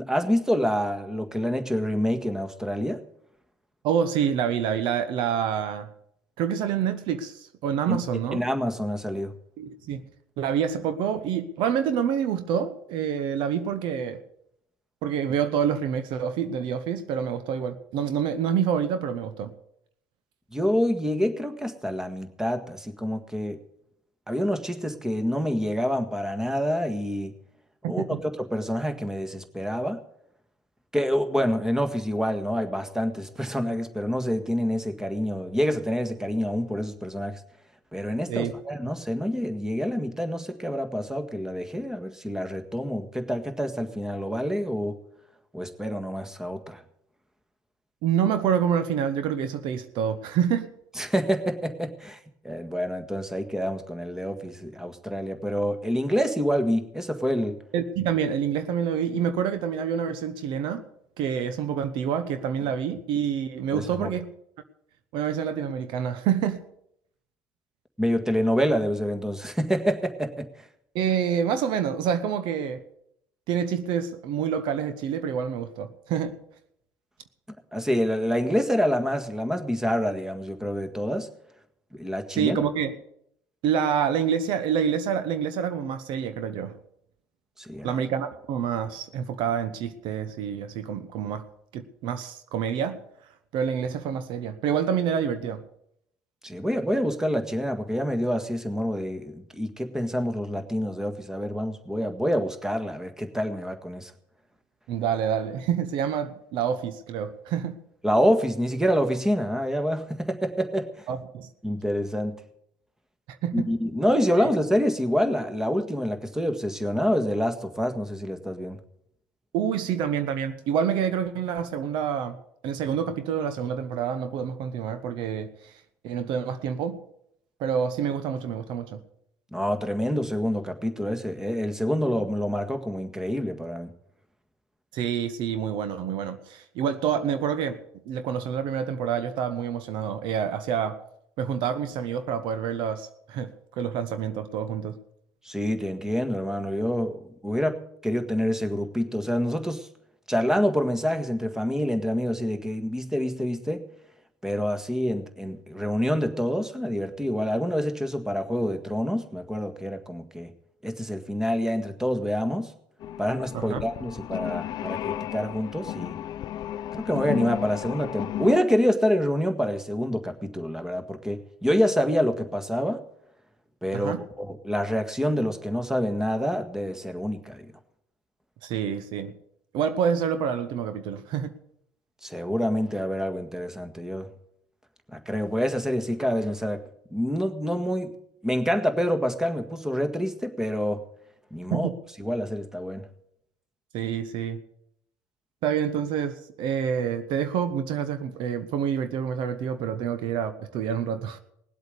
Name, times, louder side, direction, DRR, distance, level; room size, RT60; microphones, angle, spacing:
voice 1, 0.0-3.0 7.9-8.0 8.3-9.3 20.5-23.6 24.3-27.3 27.9-30.0 30.9-37.4 37.9-45.0 45.5-46.8 51.0-52.2 52.4-57.6 63.7-64.1 68.0-70.7 77.7-81.3 81.9-82.6 87.6-88.0 96.4-104.1 108.0-111.0 111.6-112.4 113.5-118.8 129.5-133.9 145.5-149.9 150.3-153.8 154.4-160.5 160.8-162.7 163.2-166.2 166.9-173.0 173.8-177.7 182.2-184.3 185.1-186.8 187.1-188.1 188.4-191.0 191.5-191.9 192.2-193.1, equal, 5° right, 7 dB, 1.7 m, -27 dB
voice 2, 3.8-5.9 6.4-8.4 9.6-10.0 10.4-14.2 15.0-19.5 27.8-28.2 38.3-38.5 48.0-50.7 57.7-60.8 61.2-64.3 65.1-66.6 70.9-72.8 73.5-76.4 82.3-82.9 83.6-86.8 87.8-91.4 91.7-93.0 93.5-95.6 104.9-107.8 111.1-111.5 113.3-113.7 119.5-122.4 122.6-125.7 126.0-127.0 127.6-129.0 134.9-137.8 138.1-141.0 141.4-145.0 163.5-163.8 173.9-174.2 178.6-179.3 179.7-181.6 191.7-191.9 193.9-194.6 195.6-201.4, right 8 dB, 65° right, 11 dB, 1.0 m, -27 dB
sound 1, 163.0-168.6, left 12 dB, 55° left, 0.4 m, -33 dB
19.0 x 8.1 x 6.8 m, 0.74 s
hypercardioid pair, 65°, 9 cm